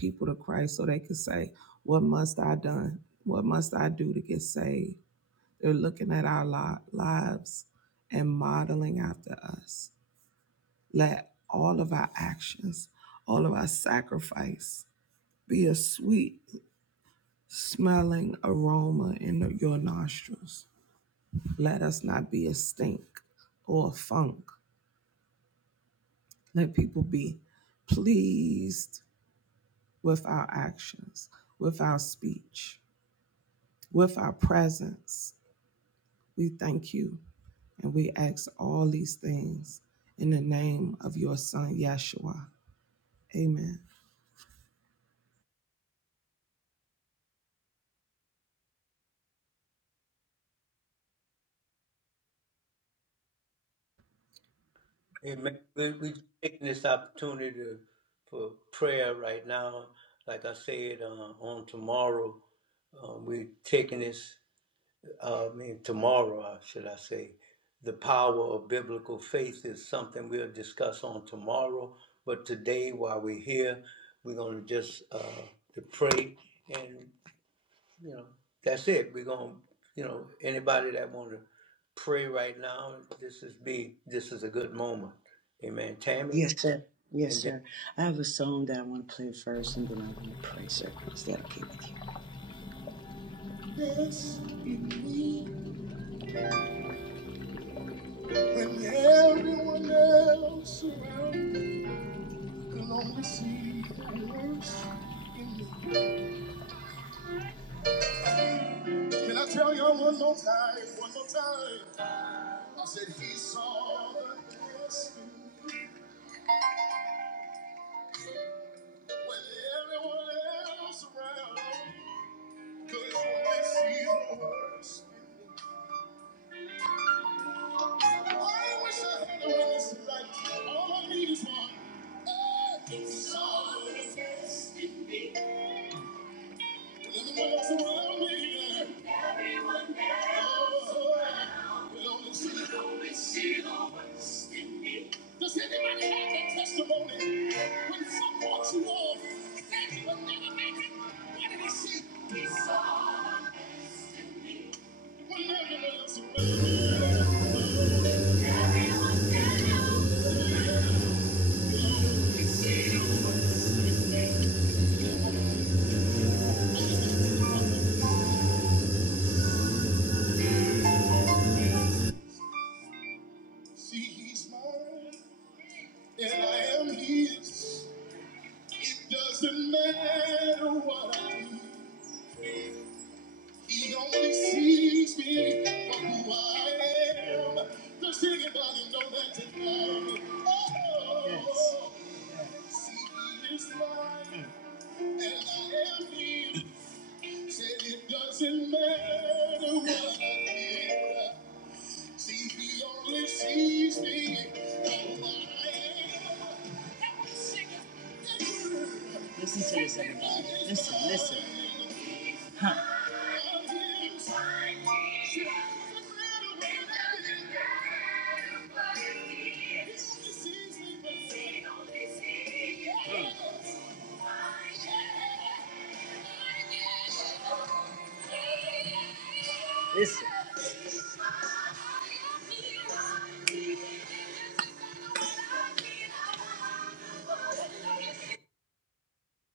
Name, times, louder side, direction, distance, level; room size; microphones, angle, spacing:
voice 1, 0.0-3.0 3.3-4.9 5.6-7.6 8.1-9.9 10.9-11.2 11.5-14.8 15.5-16.6 17.5-20.6 21.3-23.0 23.7-24.4 26.5-27.3 27.9-28.9 30.0-31.3 31.6-32.8 33.9-35.3 36.4-37.2 37.8-39.8 40.2-42.5 43.3-43.8, right 5 dB, 75° right, 0.5 m, -29 dB
voice 2, 55.2-56.2 56.6-57.8 58.3-62.4 62.9-64.3 65.0-67.3 67.8-72.0 72.3-77.1 78.0-78.3 78.6-79.6 80.0-81.4 82.0-85.2 85.6-86.4 87.3-87.5, right 2 dB, 25° right, 1.1 m, -33 dB
voice 3, 86.3-86.8 87.1-91.9 93.8-238.4, right 4 dB, 40° right, 0.8 m, -32 dB
sound 1, 89.5-108.3, left 2 dB, 25° left, 0.9 m, -42 dB
Human voice / Buzz, 156.4-172.1, right 1 dB, 10° right, 1.1 m, -27 dB
15.0 x 5.4 x 6.4 m
head